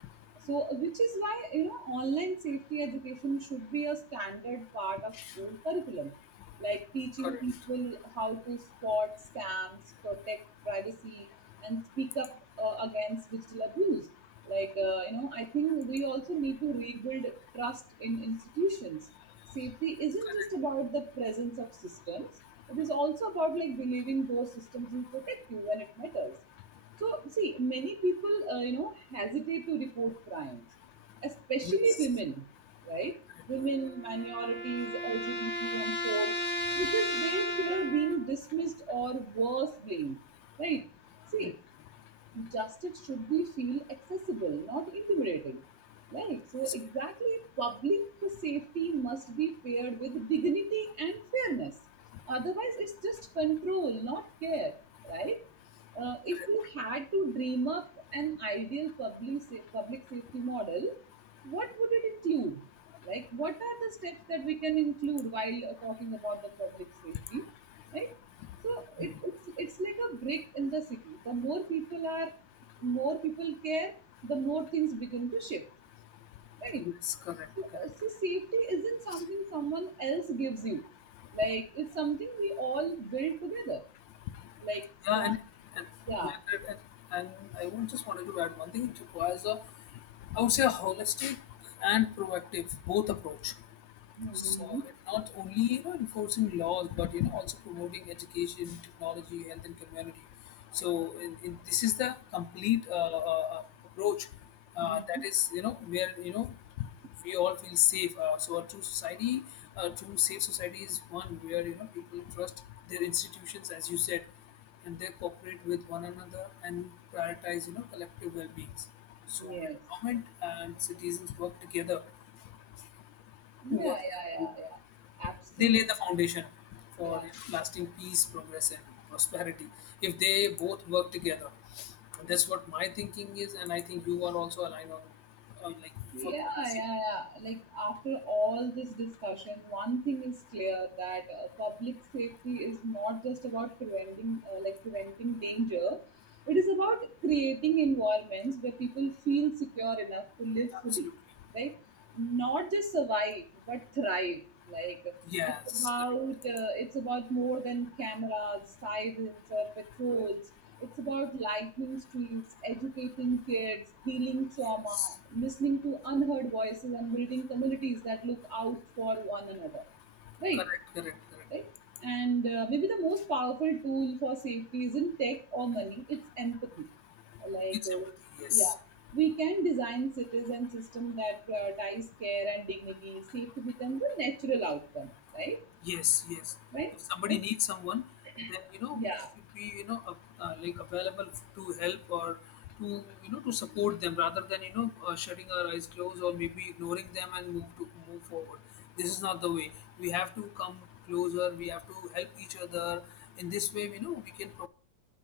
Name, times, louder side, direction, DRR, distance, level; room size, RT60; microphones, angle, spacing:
voice 1, 0.5-6.1 6.6-9.8 10.0-10.4 10.7-11.3 11.6-14.1 14.5-19.0 19.5-22.3 22.7-26.4 27.0-30.6 31.2-32.4 32.9-33.2 33.5-36.3 36.8-40.2 40.6-40.8 41.3-41.5 42.3-43.8 44.1-45.6 46.1-51.7 52.3-54.8 55.0-55.4 55.9-60.9 61.4-62.6 63.0-67.4 67.9-68.1 68.6-69.3 69.6-72.3 72.8-73.9 74.2-75.6 76.6-76.8 77.6-80.8 81.3-83.8 84.6-84.9 85.1-85.3 86.1-86.4 94.2-94.8 104.8-105.2 119.4-119.8 123.6-124.7 125.2-125.8 127.0-127.3 136.1-146.0 146.5-151.1 151.5-151.7 152.1-154.4 154.7-155.0 155.7-160.4 160.8-169.8 170.4-170.6 171.5-171.6 172.0-176.8 177.4-178.1 178.5-178.8 179.1-185.6 186.7-186.9 187.3-187.4 188.4-188.5 188.9-189.3, right 3 dB, 55° right, 6 dB, 0.7 m, -33 dB
sound 1, 33.6-38.3, equal, 5° left, 1.0 m, -34 dB
voice 2, 76.8-77.5 85.0-85.4 85.8-85.9 86.2-86.8 87.1-89.6 90.3-91.4 91.8-93.5 94.4-94.8 95.1-98.0 98.3-99.6 100.0-100.1 100.7-103.6 104.0-104.2 104.8-106.5 107.3-108.6 108.9-109.4 109.8-111.8 112.1-112.5 112.9-113.3 113.7-114.2 114.9-116.9 117.1-118.5 119.4-119.5 119.9-120.7 121.0-122.0 123.7-124.0 125.6-126.5 127.0-128.7 129.1-129.5 130.0-131.5 132.3-135.0 135.6-135.7 155.3-155.9 165.0-165.1 170.6-171.1 178.4-178.5 185.8-186.4 187.1-188.0 188.5-189.0 189.6-190.0 190.4-191.3 191.6-192.4 192.8-197.6 198.1-198.4 199.0-199.7 200.0-200.8 201.1-201.8 202.1-202.3 202.5-203.0 203.4-204.7, left 12 dB, 80° left, 13 dB, 1.3 m, -33 dB
11.5 x 5.6 x 4.5 m, 0.39 s
omnidirectional pair, 2.1 m